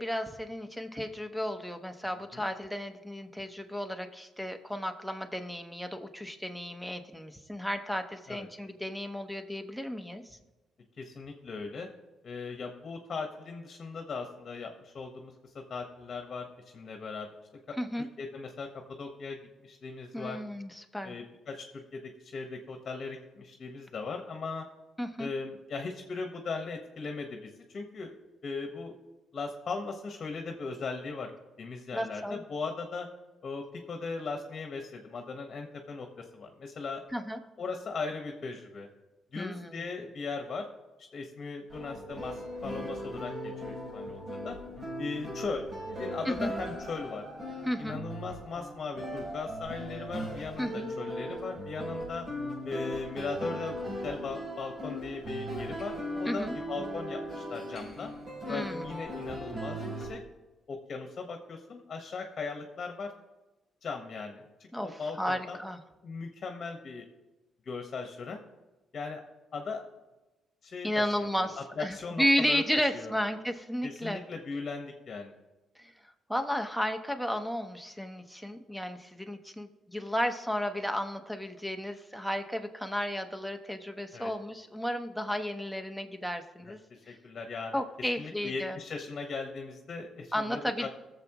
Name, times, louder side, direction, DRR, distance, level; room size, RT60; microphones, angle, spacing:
voice 1, 0.0-10.4 17.8-18.1 20.1-21.1 25.0-25.3 31.9-32.4 37.1-37.4 39.4-39.8 46.2-46.5 47.6-48.0 50.6-50.9 56.3-56.6 58.5-58.9 64.7-65.8 70.8-74.2 75.8-75.9 76.3-86.8 87.7-88.8 90.3-90.9, equal, ahead, 7 dB, 1.1 m, -33 dB
voice 2, 11.0-11.9 12.2-15.3 15.7-16.5 16.7-17.3 17.7-18.7 19.0-20.4 21.0-24.6 25.2-28.1 28.4-29.0 29.3-31.3 31.6-33.1 33.4-37.0 37.6-38.9 39.3-40.7 41.1-44.6 45.0-47.2 47.8-52.3 52.6-58.1 58.5-60.2 60.7-63.1 63.8-65.6 66.0-67.0 67.6-68.4 68.9-69.2 69.5-69.8 70.6-73.1 73.8-75.3 84.1-84.3 86.9-87.8 88.1-90.9, left 4 dB, 45° left, 4 dB, 1.3 m, -38 dB
sound 1, 41.7-60.1, equal, 45° right, 3.3 m, -38 dB
20.0 x 7.2 x 3.1 m, 1.1 s
cardioid pair, 90°, 0 cm